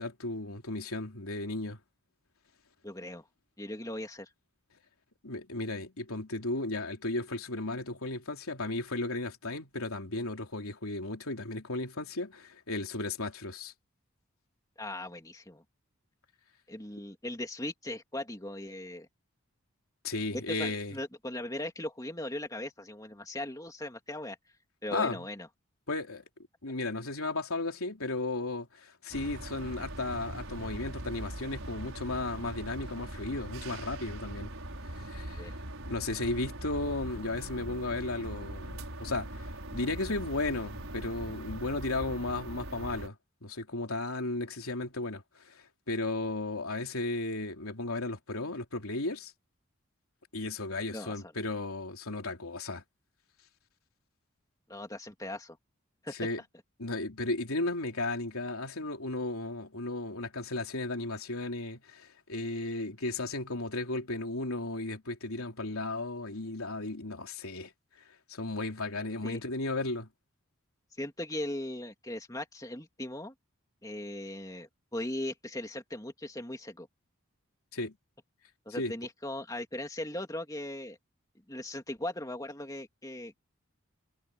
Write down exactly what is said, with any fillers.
dar tu, tu misión de niño. Yo creo. Yo creo que lo voy a hacer. Mi- Mira, y ponte tú, ya, el tuyo fue el Super Mario, tu juego de la infancia. Para mí fue el Ocarina of Time, pero también otro juego que jugué mucho y también es como la infancia, el Super Smash Bros. Ah, buenísimo. El, el de Switch es cuático. Y, eh, Sí, de hecho, ta- eh, no- con la primera vez que lo jugué me dolió la cabeza, así como demasiada luz, demasiada wea. Pero bueno, ah, bueno. pues, eh, mira, no sé si me ha pasado algo así, pero sí, son harta, hartos movimientos, hartas animaciones, como mucho más, más dinámico, más fluido, mucho más rápido también. Sí. No sé si habéis visto, yo a veces me pongo a verla, lo, o sea, diría que soy bueno, pero bueno tirado como más, más para malo. No soy como tan excesivamente bueno. Pero a veces me pongo a ver a los pro, a los pro players, y esos gallos No, son, son, pero son otra cosa. no, te hacen pedazos. Sí, no, y- pero y tienen unas mecánicas, hacen uno, uno- uno- unas cancelaciones de animaciones eh, que se hacen como tres golpes en uno y después te tiran para el lado y la, y no sé, son muy bacanes, es muy Sí. entretenido verlo. Siento que el, que el Smash, el último, eh, podí especializarte mucho y ser muy seco. Sí, Entonces sí, tenéis po- como, a diferencia del otro, que el sesenta y cuatro me acuerdo que, que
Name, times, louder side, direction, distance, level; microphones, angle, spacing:
voice 1, 0.0-1.8 5.2-13.7 20.0-20.9 24.9-25.3 25.9-26.2 26.6-34.5 34.9-35.5 35.9-43.1 43.4-49.3 50.3-52.8 56.2-56.4 56.8-67.7 68.3-70.1 77.7-77.9 78.7-78.9, left 2 dB, 85° left, 3.4 m, -35 dB
voice 2, 2.8-3.2 3.6-4.3 14.8-15.6 16.7-19.1 20.6-24.4 24.8-25.5 35.4-35.5 50.9-51.1 54.7-55.6 56.0-56.1 69.2-69.4 71.0-73.3 73.8-76.9 78.7-81.0 81.5-83.4, left 1 dB, 15° left, 3.0 m, -39 dB
sound 1, 29.1-43.1, right 1 dB, 70° right, 6.2 m, -41 dB
head